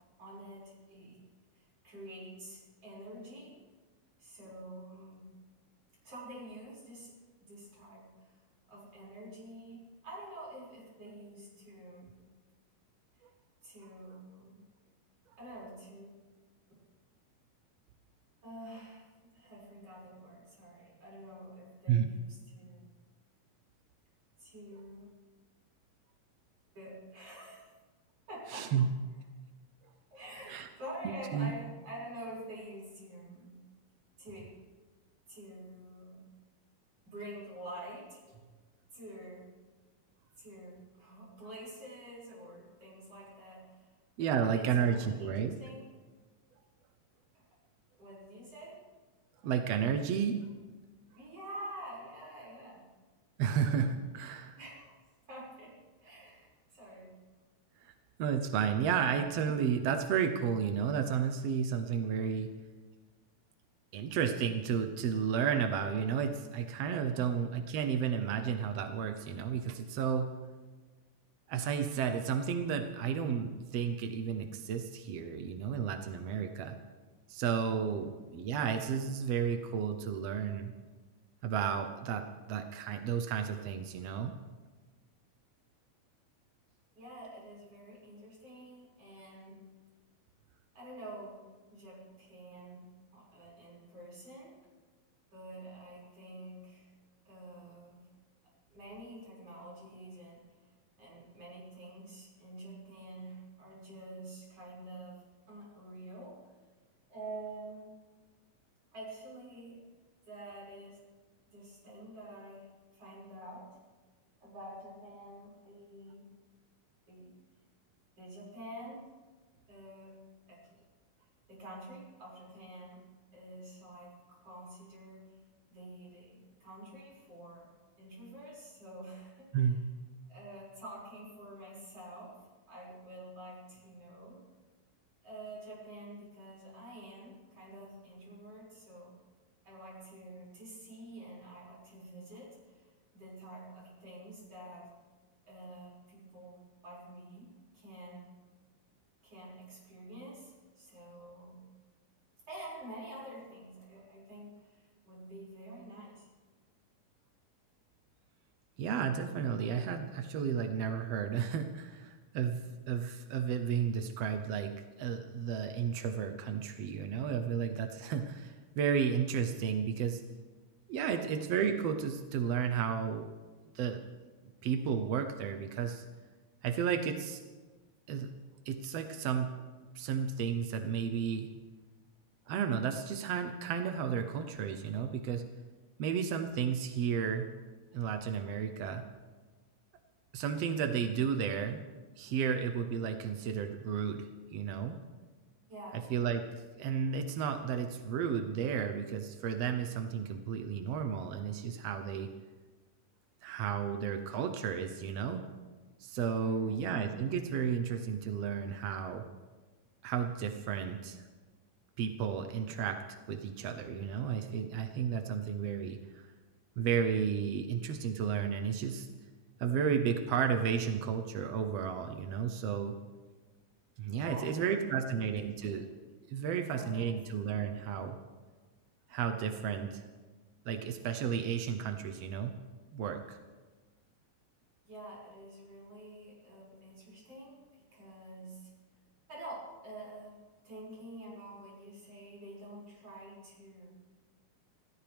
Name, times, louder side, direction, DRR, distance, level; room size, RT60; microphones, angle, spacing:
voice 1, 0.2-1.2 1.6-3.5 4.2-5.2 6.0-7.1 7.4-8.4 8.7-12.1 13.6-14.7 15.4-16.2 18.4-22.9 24.4-25.1 26.8-27.7 28.3-28.9 30.1-33.6 34.2-34.5 35.3-36.2 37.1-38.4 38.9-39.5 40.4-43.9 44.2-45.9 47.3-47.4 48.0-48.8 51.2-52.9 54.6-55.0 55.3-55.7 56.0-57.1 67.1-67.3 77.9-78.0 87.0-89.6 90.7-91.4 91.7-92.8 93.1-94.6 95.3-96.9 97.3-98.0 98.7-100.4 101.0-106.5 107.1-107.9 108.9-109.8 110.2-111.1 111.5-112.7 112.9-113.8 114.4-116.3 117.1-117.3 118.2-119.1 119.7-120.2 120.5-120.9 121.5-123.0 123.3-125.3 125.7-127.7 128.0-129.7 130.3-132.4 132.7-134.4 135.2-139.2 139.6-144.9 145.5-148.3 149.2-151.6 152.5-156.3 171.0-171.2 195.7-196.1 206.4-206.8 224.2-225.9 226.7-227.2 234.8-238.7 239.3-240.4 240.6-243.9, right 1 dB, 45° right, -4 dB, 7.2 m, -48 dB
voice 2, 28.5-28.9 30.5-30.7 31.0-31.5 44.2-45.5 49.4-50.4 53.4-54.6 57.8-57.9 58.2-62.5 63.9-70.3 71.5-76.8 77.3-80.7 81.4-84.3 129.5-129.8 158.8-162.6 162.9-164.7 165.0-170.2 170.9-173.3 173.7-174.0 174.6-176.0 176.6-177.4 178.1-178.3 178.6-179.5 179.9-181.5 182.5-185.4 186.0-187.5 187.9-189.0 190.3-191.8 192.2-195.0 195.9-196.4 196.8-202.3 203.4-205.4 206.0-209.2 210.0-211.2 212.0-216.3 216.8-219.1 219.6-223.0 224.0-225.9 226.3-228.2 229.1-230.1 230.6-232.6 232.9-233.4, right 7 dB, 70° right, 7 dB, 1.6 m, -32 dB
27.0 x 15.0 x 3.5 m, 1.3 s
omnidirectional pair, 3.9 m